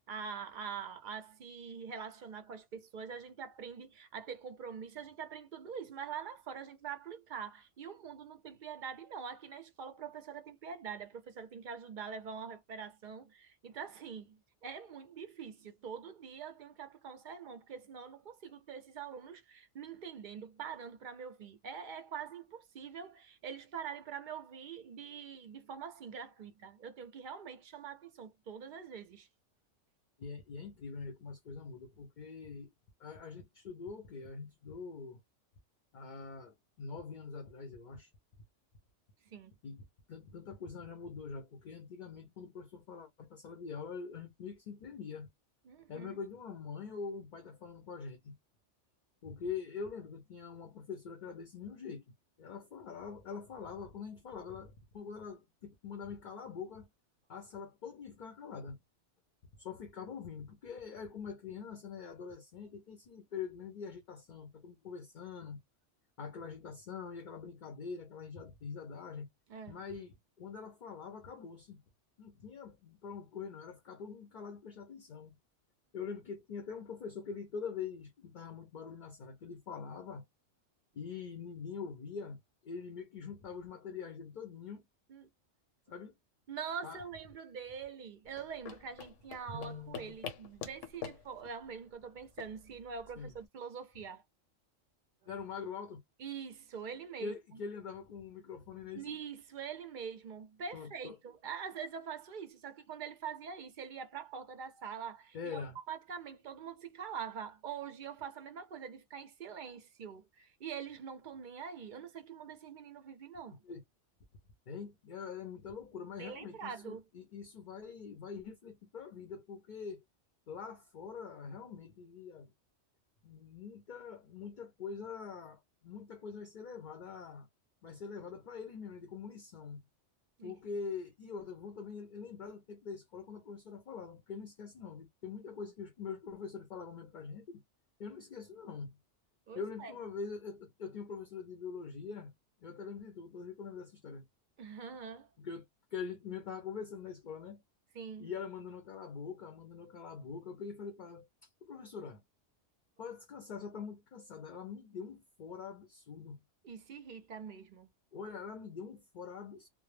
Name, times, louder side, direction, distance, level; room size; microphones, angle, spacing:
voice 1, 0.1-29.3 39.3-39.5 45.6-46.2 69.5-69.8 85.1-85.3 86.5-94.2 96.2-97.3 98.9-105.6 105.9-113.6 116.2-117.0 130.4-130.6 139.5-139.9 144.6-145.3 147.9-148.3 156.6-157.9, right 6 dB, 60° right, 0.5 m, -44 dB
voice 2, 30.2-32.7 33.0-35.2 35.9-38.1 39.6-45.3 45.9-48.4 49.2-52.0 52.4-56.9 57.3-58.8 59.6-65.6 66.2-69.3 69.7-71.8 72.2-75.4 75.9-80.2 80.9-84.8 85.9-86.2 86.8-87.0 93.2-93.3 95.3-96.0 97.2-99.1 100.7-101.2 105.3-105.8 113.6-113.8 114.7-120.0 120.5-122.5 123.2-127.5 127.8-129.8 130.4-137.6 138.0-139.0 139.5-142.3 142.6-144.2 145.4-145.6 145.9-147.6 148.2-151.3 151.6-152.2 153.0-156.4 158.1-159.7, left 5 dB, 55° left, 0.6 m, -44 dB
sound 1, 88.2-93.5, left 8 dB, 80° left, 1.0 m, -47 dB
2.2 x 2.0 x 3.1 m
omnidirectional pair, 1.2 m